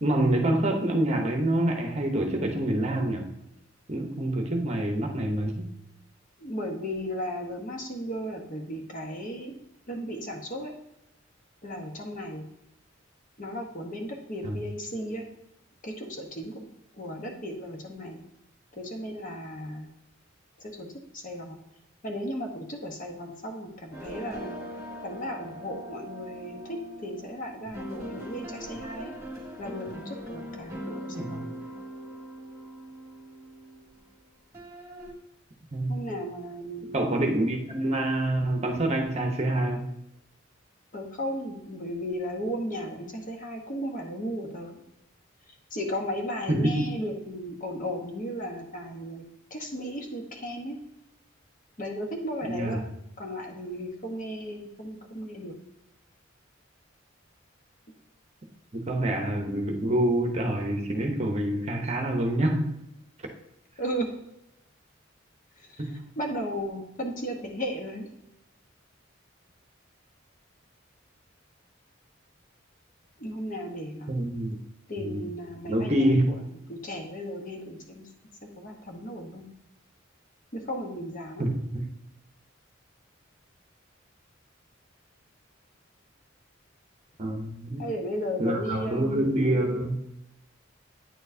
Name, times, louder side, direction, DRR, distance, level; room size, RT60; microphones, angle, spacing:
voice 1, 0.0-3.3 3.9-5.7 14.4-14.6 31.1-31.4 35.7-36.0 36.9-39.9 46.5-46.9 52.4-52.9 58.7-62.8 65.8-65.9 74.1-74.6 75.0-75.2 75.7-76.3 81.4-81.9 87.2-87.9 88.4-90.0, right 1 dB, 35° right, 3 dB, 0.8 m, -26 dB
voice 2, 6.4-9.5 9.9-10.7 11.6-12.4 13.4-15.2 15.8-16.7 17.0-18.2 18.7-19.9 20.6-20.9 21.1-21.6 22.0-24.6 25.0-29.1 29.6-31.6 35.9-37.0 40.9-44.8 45.7-49.2 49.5-50.8 51.8-52.9 53.2-55.6 63.8-64.1 65.6-68.1 73.2-74.1 74.9-76.1 76.7-78.0 78.4-79.5 80.5-81.4 87.8-89.3, equal, 40° left, 1 dB, 1.1 m, -35 dB
sound 1, 23.9-34.2 34.5-35.1, equal, 15° right, 1.5 m, -41 dB
9.2 x 4.5 x 2.7 m, 0.84 s
head